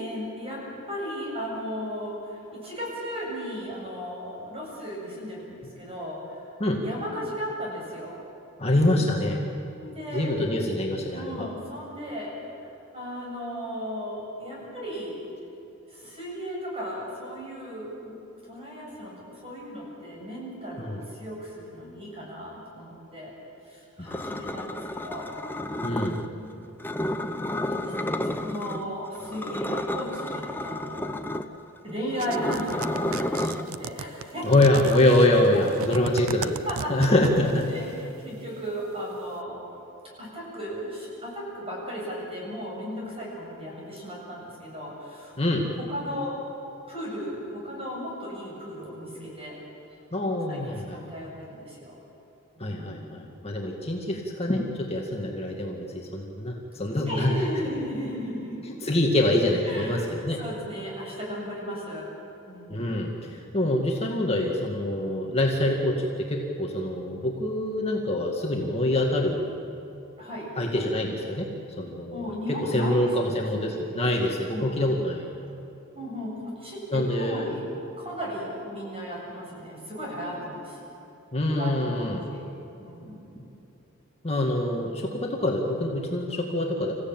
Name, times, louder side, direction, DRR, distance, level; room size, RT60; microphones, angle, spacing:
voice 1, 0.0-6.5 6.8-8.2 8.9-9.1 9.8-10.3 11.1-15.2 15.9-23.3 23.6-25.3 25.8-26.5 27.7-31.2 31.8-34.5 35.9-36.0 36.7-37.1 37.5-39.6 40.2-45.3 45.8-46.4 46.9-49.6 50.5-51.9 52.5-53.3 57.1-58.6 59.6-62.1 62.5-63.4 70.2-70.5 72.1-74.1 74.5-74.9 75.9-77.7 78.0-80.8 81.6-82.4 82.8-83.5, equal, 30° right, -3 dB, 7.8 m, -36 dB
voice 2, 8.6-9.5 10.1-11.5 20.8-21.0 24.0-24.3 25.8-26.2 34.4-36.5 36.9-37.7 45.4-45.7 50.1-51.0 52.6-57.3 58.6-60.4 62.7-69.5 70.6-71.5 71.8-75.3 76.9-77.5 81.3-82.3 83.4-83.5 84.2-86.9, left 1 dB, 30° left, 0 dB, 2.0 m, -25 dB
sound 1, 24.1-26.3 26.8-28.8 29.1-33.6, left 1 dB, 10° left, 0.8 m, -31 dB
sound 2, 32.2-37.7, right 5 dB, 80° right, 0.7 m, -34 dB
27.5 x 16.0 x 9.0 m, 2.9 s
head